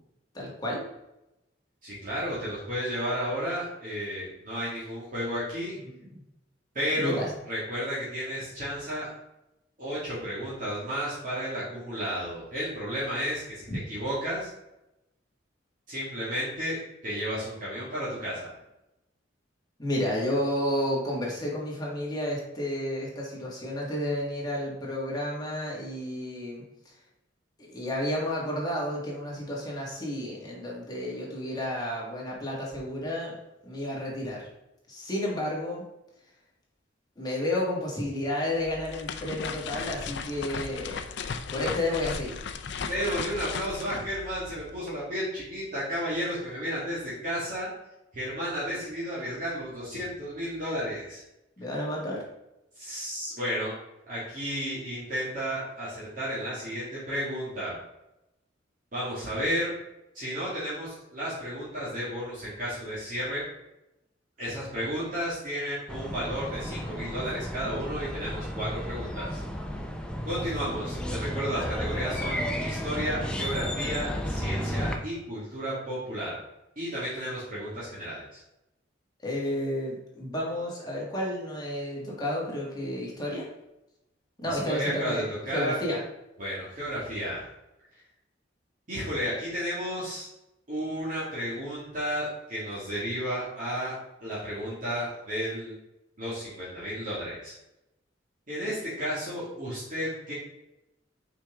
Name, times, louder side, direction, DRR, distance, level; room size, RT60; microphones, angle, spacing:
voice 1, 0.3-0.8 6.1-6.2 7.0-7.3 13.7-13.8 19.8-26.6 27.7-33.3 33.6-34.4 34.9-35.8 37.2-41.0 41.5-42.4 51.6-52.2 79.2-83.5 84.4-85.2 85.5-86.0, left 1 dB, 20° left, -4 dB, 1.7 m, -31 dB
voice 2, 1.8-5.8 6.7-9.1 9.8-13.6 13.9-14.5 15.9-16.8 17.0-18.5 42.9-47.7 48.1-51.2 52.8-53.8 54.1-57.8 58.9-59.7 60.1-63.5 64.4-69.4 70.2-76.4 76.8-78.4 84.4-85.8 86.4-87.4 88.9-90.3 90.7-93.9 94.2-95.8 96.2-97.5 98.5-100.3, equal, 45° right, -9 dB, 2.1 m, -32 dB
sound 1, 38.5-44.9, left 5 dB, 60° left, 0.4 m, -36 dB
sound 2, 65.9-75.0, equal, 5° left, 0.6 m, -33 dB
5.8 x 5.0 x 3.6 m, 0.90 s
head